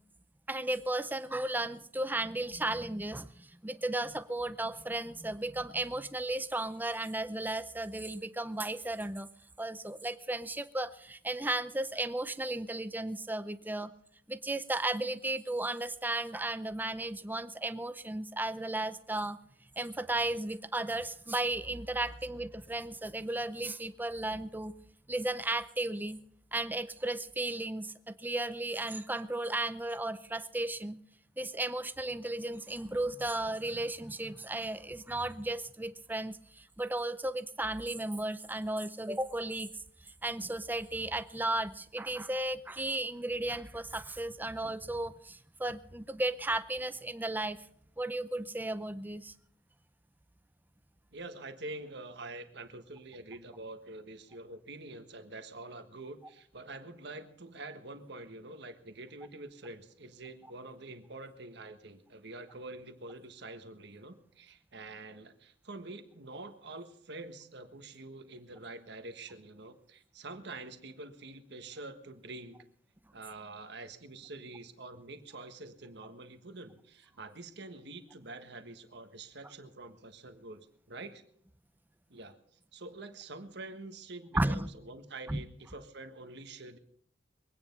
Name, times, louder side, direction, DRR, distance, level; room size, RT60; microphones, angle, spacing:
voice 1, 0.5-9.3 9.6-13.9 14.3-19.4 19.8-24.7 25.1-26.2 26.5-31.0 31.4-39.7 40.2-47.7 48.0-49.3 84.3-84.7 85.3-85.4, right 2 dB, 10° right, 12 dB, 0.6 m, -34 dB
voice 2, 51.1-72.6 73.1-81.2 82.1-86.8, right 2 dB, 65° right, 8 dB, 1.5 m, -46 dB
22.5 x 9.6 x 5.4 m, 0.65 s
head